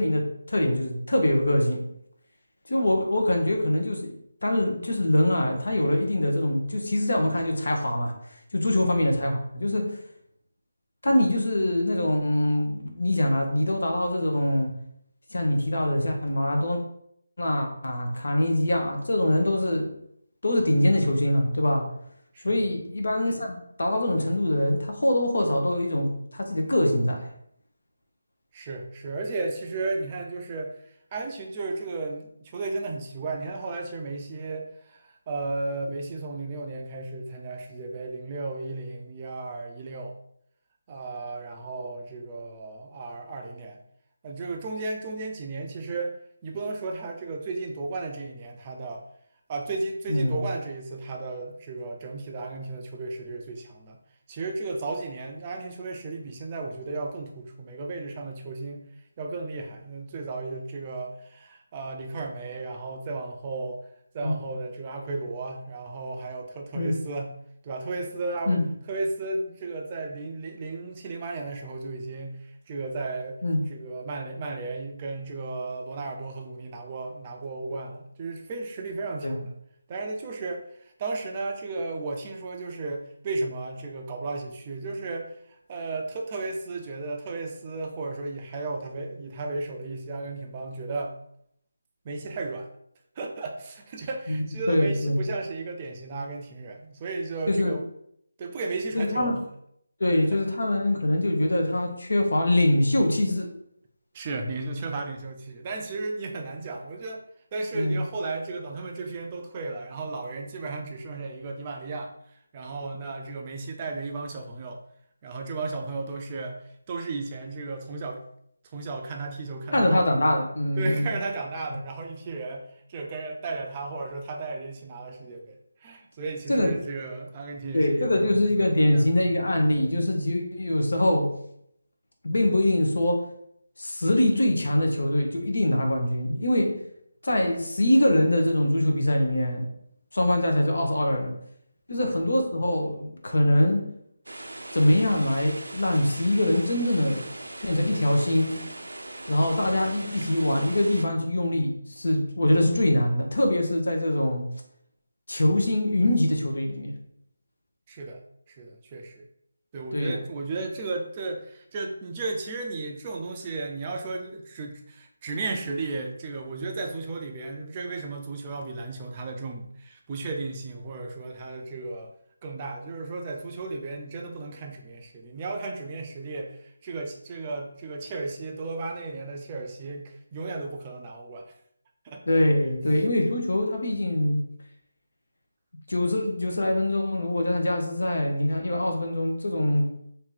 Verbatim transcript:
你的特点就是特别有个性。就我我感觉可能就是，当然就是人啊，他有了一定的这种，就其实在我们看就才华嘛，就足球方面的才华，就是，当你就是那种你想啊，你都达到这种，像你提到的像马拉多纳啊、卡尼基亚这种人都是都是顶尖的球星了，对吧？所以一般像达到这种程度的人，他或多或少都有一种他自己的个性在。是是，而且其实你看，就是阿根廷就是这个球队真的很奇怪。你看后来其实梅西，呃，梅西从零六年开始参加世界杯，零六、一零、一二、一六，呃，然后这个二二零年，呃，这个中间中间几年，其实你不能说他这个最近夺冠的这一年，他的啊、最近最近夺冠的这一次，他的这个整体的阿根廷的球队实力是最强的。其实这个早几年阿根廷球队实力比现在我觉得要更突出，每个位置上的球星要更厉害。嗯最早也这个呃里克尔梅，然后再往后再往后的这个阿奎罗，然后还有特特维斯，对吧？特维斯阿特维斯这个在零零零七零八年的时候就已经这个在这个曼联曼联跟这个罗纳尔多和鲁尼拿过拿过欧冠了，就是非实力非常强的。当然呢，就是当时呢，这个我听说就是为什么这个搞不到一起去，就是呃特特维斯觉得特维斯或者说以还有他为以他为首的一些阿根廷帮觉得梅西太软。就觉得梅西不像是一个典型的阿根廷人，所以就这个对不给梅西传球。对，就是他们可能就觉得他缺乏领袖气质。是，领袖缺乏领袖气质，但其实你很难讲，我觉得。但是你后来这个等他们这批人都退了，然后老人基本上只剩下一个迪玛利亚，然后那这个梅西带着一帮小朋友，然后这帮小朋友都是都是以前这个从小从小看他踢球看着他长大的，嗯、对，看着他长大的，然后一批人这个跟着带着他，或者说他带着一起拿了世界杯，所以其实这个阿根廷也是、这个、对，这个就是一个典型的一个案例，就是其实有时候并不一定说实力最强的球队就一定拿冠军，因为在十一个人的这种足球比赛里面，双方加起来就二十二个人，就是很多时候可能怎么样来让十一个人真正的变成一条心，然后大家一起往一个地方去用力，是我觉得是最难的，特别是在这种球星云集的球队里面。是的，是的，确实。对，我觉得，我觉得这个，这这，你这其实你这种东西，你要说纸纸面实力，这个我觉得在足球里边，这是为什么足球要比篮球它的这种不确定性，或者说它的这个更大，就是说在足球里边，你真的不能看纸面实力，你要看纸面实力，这个这个这个切尔西，德罗巴那一年的切尔西，永远都不可能拿欧冠。对对，因为足球它毕竟。九十九十来分钟，如果再加时赛，你看一百二十分钟，这种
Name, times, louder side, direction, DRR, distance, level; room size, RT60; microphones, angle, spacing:
voice 1, 0.0-1.8 2.7-4.1 4.4-8.1 8.5-10.0 11.0-14.7 15.3-16.8 17.4-19.9 20.4-21.9 22.4-27.3 50.1-50.4 64.2-64.4 66.7-66.9 68.5-68.6 73.4-73.6 79.2-79.4 94.3-95.2 97.5-97.7 98.9-99.4 100.0-103.5 107.7-108.0 119.7-121.0 126.5-126.7 127.7-131.3 132.2-133.3 133.8-136.8 137.2-139.7 140.1-141.3 141.9-143.8 144.7-147.2 147.6-148.6 149.3-154.4 155.3-156.9 159.9-160.2 182.3-184.4 185.9-189.9, left 1 dB, 75° left, 2 dB, 0.8 m, -23 dB
voice 2, 28.5-40.1 40.9-43.8 44.2-46.1 46.4-49.1 49.5-54.0 54.3-58.8 59.2-63.8 64.1-67.3 67.6-68.6 68.9-73.4 73.7-79.5 79.9-91.1 92.0-92.7 93.2-97.8 98.4-99.4 104.1-107.2 107.5-114.8 115.2-118.2 118.7-120.1 120.8-129.3 142.1-142.2 157.9-158.2 158.5-159.3 159.7-172.1 172.4-181.5 182.0-182.2, right 3 dB, 25° right, 2 dB, 0.4 m, -34 dB
sound 1, 144.3-151.1, right 1 dB, 90° right, 0.5 m, -40 dB
2.8 x 2.6 x 3.7 m, 0.72 s
figure-of-eight pair, 165°, 0 cm